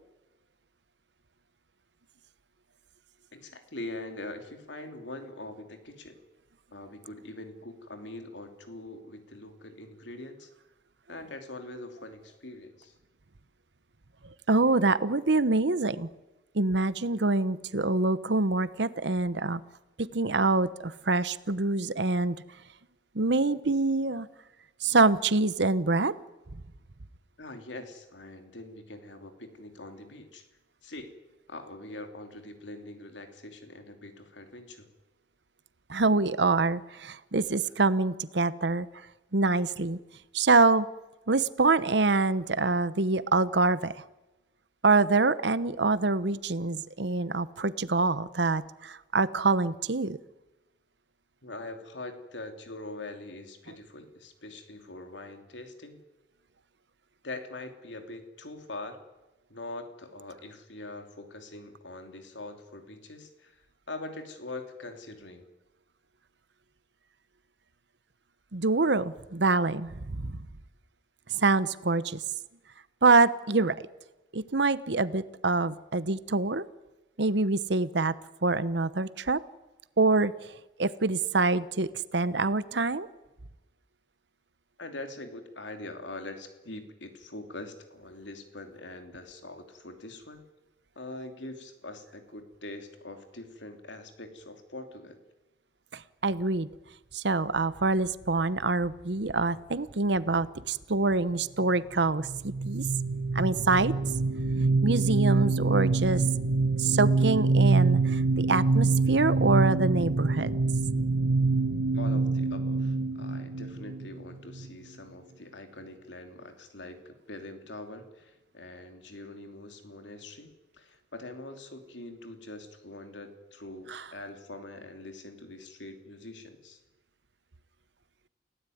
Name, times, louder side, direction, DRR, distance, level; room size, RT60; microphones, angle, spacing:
voice 1, 3.3-6.2 6.7-10.5 11.1-12.9 27.4-30.5 30.8-31.1 31.5-34.9 51.4-56.0 57.2-59.0 59.5-65.5 84.8-90.4 90.9-95.2 111.9-126.8, left 2 dB, 75° left, 6 dB, 3.0 m, -43 dB
voice 2, 14.5-16.1 16.5-19.6 20.0-22.4 23.1-24.3 24.8-26.1 35.9-38.9 39.3-40.0 40.3-40.9 41.3-43.9 44.8-50.2 68.5-70.4 71.3-72.2 73.0-73.8 74.3-76.7 77.2-78.1 78.4-79.4 80.0-80.3 80.8-83.1 95.9-96.7 97.1-102.8 103.3-103.9 104.8-106.2 106.8-110.6 123.9-124.0, right 3 dB, 65° right, 16 dB, 1.0 m, -25 dB
sound 1, 102.2-114.6, right 3 dB, 85° right, 1.4 m, -26 dB
29.0 x 16.5 x 9.4 m, 1.1 s
head